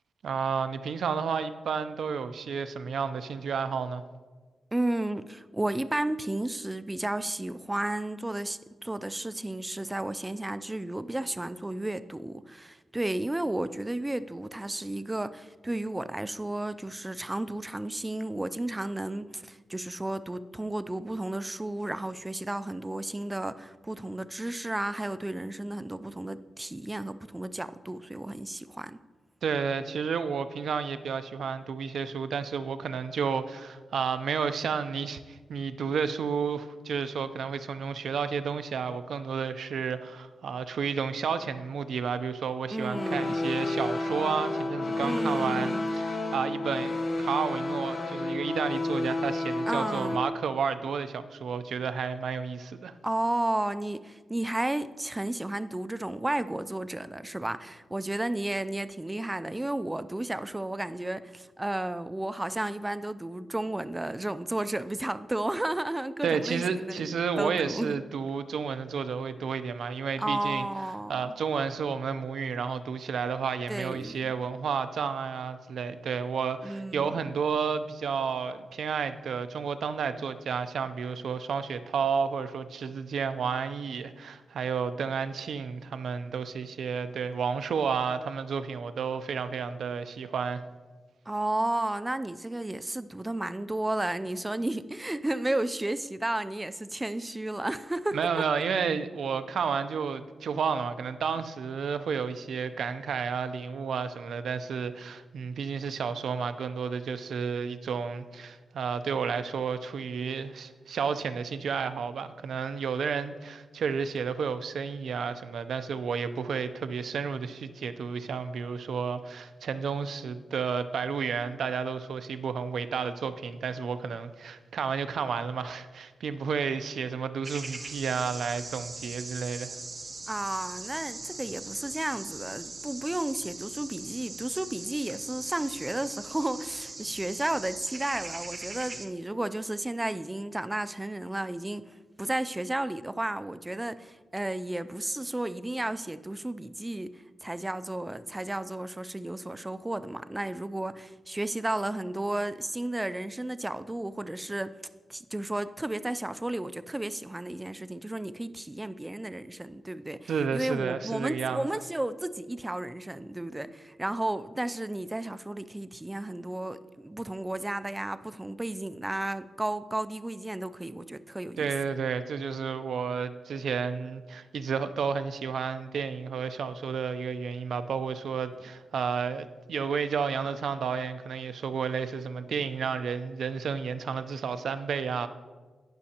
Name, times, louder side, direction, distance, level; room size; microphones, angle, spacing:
voice 1, 0.2-4.0 29.4-52.9 66.2-70.7 71.1-90.6 98.1-129.8 160.3-161.6 171.6-185.3, right 6 dB, 75° right, 0.5 m, -31 dB
voice 2, 4.7-29.0 42.7-43.4 45.0-45.8 49.7-50.2 53.0-67.1 67.4-68.0 70.2-71.3 73.7-74.3 76.6-77.2 91.3-98.2 130.3-154.8 155.1-171.7, right 1 dB, 10° right, 0.3 m, -33 dB
sound 1, 42.9-50.2, left 2 dB, 50° left, 1.8 m, -30 dB
sound 2, 127.4-139.1, right 3 dB, 35° right, 0.7 m, -41 dB
18.5 x 6.2 x 2.9 m
wide cardioid pair, 160°, 0 cm